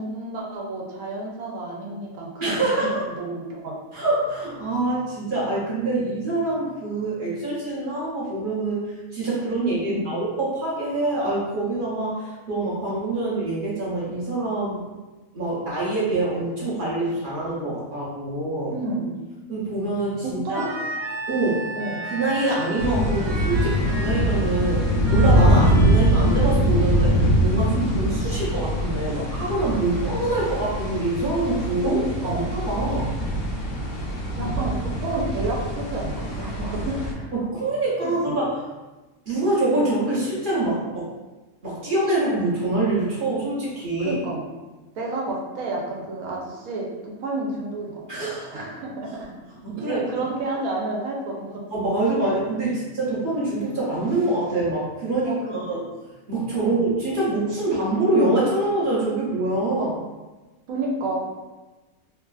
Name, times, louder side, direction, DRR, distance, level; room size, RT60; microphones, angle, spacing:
voice 1, 0.0-2.9 3.2-3.7 9.9-10.2 18.7-19.1 20.2-20.6 21.8-22.0 31.8-32.4 34.3-37.3 38.0-38.4 44.0-44.4 45.0-48.0 48.5-49.3 49.8-51.6 55.2-55.8 56.5-56.8 59.8-59.9 60.7-61.1, right 2 dB, 85° right, -2 dB, 1.1 m, -30 dB
voice 2, 2.4-2.9 3.9-14.9 15.3-18.7 19.5-20.7 21.3-21.7 22.1-33.1 37.3-38.6 39.3-41.1 41.6-44.2 48.1-48.6 49.6-50.1 51.7-55.8 56.3-59.9, right 2 dB, 45° right, -8 dB, 0.8 m, -25 dB
sound 1, 20.5-26.5, right 2 dB, 65° right, 1.0 m, -35 dB
sound 2, 22.8-37.1, equal, 85° left, 1.1 m, -23 dB
3.0 x 2.5 x 2.3 m, 1.2 s
omnidirectional pair, 1.5 m